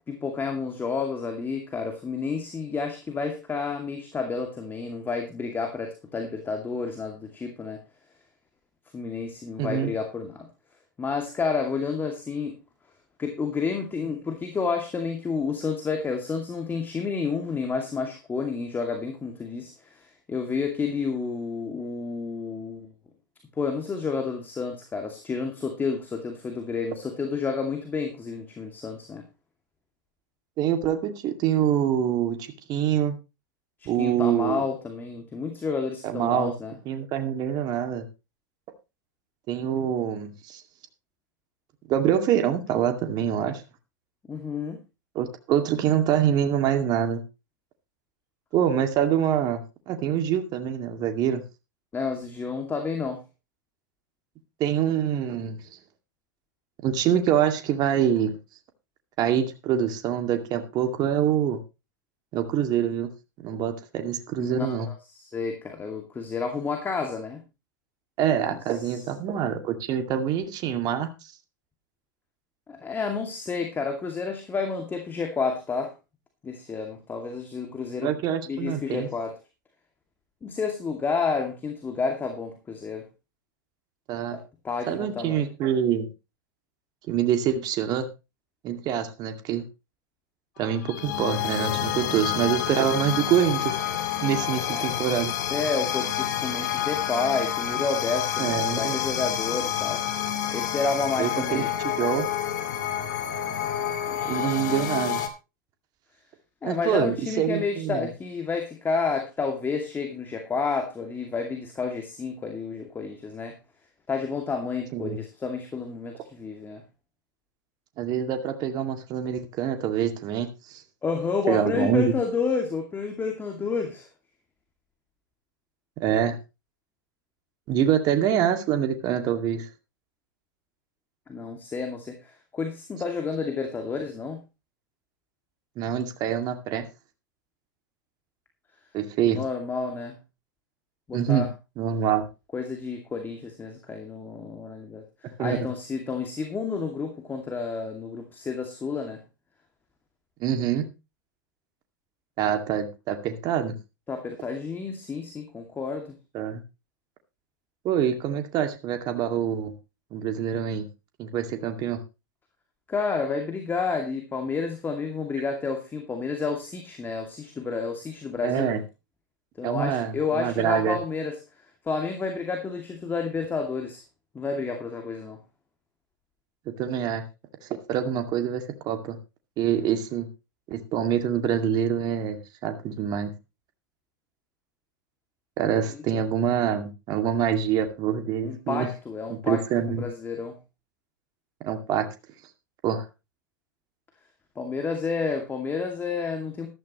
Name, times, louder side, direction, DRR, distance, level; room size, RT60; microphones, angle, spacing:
voice 1, 0.1-7.8 8.9-10.5 11.0-12.6 13.2-22.9 23.6-29.2 33.8-36.8 44.3-44.8 51.9-53.2 64.4-64.8 65.1-67.4 68.9-69.0 72.7-75.9 76.4-78.2 78.5-79.3 80.4-83.1 84.3-85.5 95.5-100.0 100.5-101.7 104.1-104.2 106.6-113.6 114.1-116.8 121.0-124.1 131.3-134.4 139.2-140.2 141.1-141.5 142.5-145.0 145.4-149.2 154.1-156.2 162.9-168.8 169.6-171.4 171.8-174.0 174.3-175.4 185.9-186.0 188.4-190.6 194.6-196.7, left 4 dB, 20° left, 4 dB, 2.4 m, -30 dB
voice 2, 9.6-9.9 30.6-33.2 33.9-34.6 36.0-36.5 36.9-38.1 39.5-40.6 41.9-43.6 45.1-47.2 48.5-51.4 54.6-55.6 56.8-58.4 59.2-61.6 62.3-63.1 63.4-64.9 68.2-71.3 78.0-79.1 84.1-84.4 84.9-86.1 87.1-88.1 88.6-89.6 90.6-93.8 94.2-95.3 98.4-99.0 101.2-102.3 104.3-105.2 106.6-108.1 114.9-115.2 118.0-120.8 121.5-122.1 126.0-126.4 127.7-129.7 135.8-136.9 138.9-139.4 141.1-141.5 141.8-142.3 145.4-145.7 150.4-150.9 152.4-153.8 156.3-156.6 157.8-159.7 160.1-160.9 161.2-162.0 168.4-168.8 169.6-171.0 176.7-177.2 177.7-179.2 179.6-180.3 180.7-183.3 185.6-188.9 189.3-190.0 191.6-192.1 192.8-193.0, right 9 dB, 40° right, 6 dB, 2.2 m, -25 dB
sound 1, 90.6-105.3, left 10 dB, 60° left, 2.5 m, -29 dB
14.0 x 12.5 x 3.1 m, 0.28 s
hypercardioid pair, 105°, 11 cm